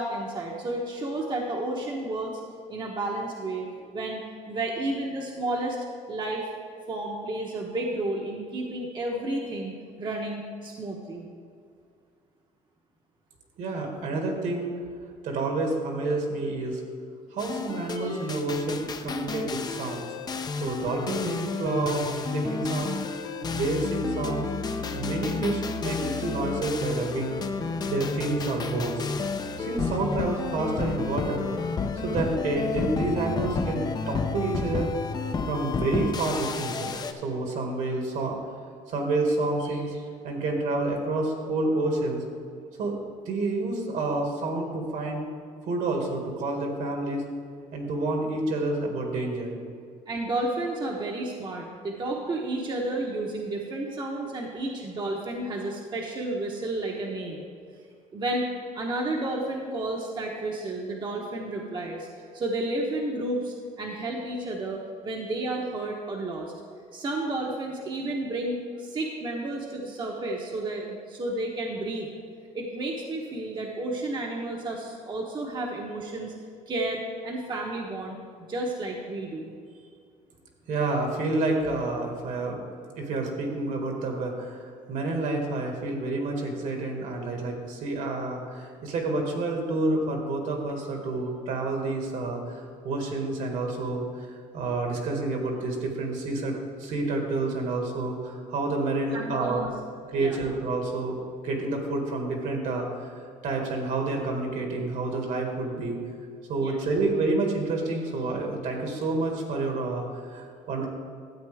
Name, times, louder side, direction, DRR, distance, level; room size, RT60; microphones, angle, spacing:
voice 1, 0.0-2.4 2.7-3.7 3.9-5.8 6.1-6.5 6.9-11.2 50.1-57.4 58.1-58.5 58.7-62.1 62.3-66.5 66.9-72.1 72.5-76.3 76.7-78.2 78.5-79.5 99.1-99.7 100.2-100.4 106.6-106.8, right 2 dB, 35° right, -1 dB, 1.0 m, -31 dB
voice 2, 13.6-14.7 15.2-16.8 17.3-20.0 20.6-23.0 23.4-24.5 24.9-27.3 27.9-29.0 29.6-31.5 32.0-34.9 35.5-38.4 38.9-42.2 42.8-43.0 43.3-45.3 45.7-47.2 47.7-49.6 80.7-82.6 83.0-84.6 84.9-94.3 94.5-99.7 100.1-101.2 101.4-103.1 103.4-106.0 106.5-110.9, right 2 dB, 65° right, 1 dB, 2.0 m, -29 dB
sound 1, 17.4-37.1, left 4 dB, 30° left, 0.6 m, -31 dB
12.5 x 8.1 x 3.5 m, 2.2 s
cardioid pair, 125°, 14 cm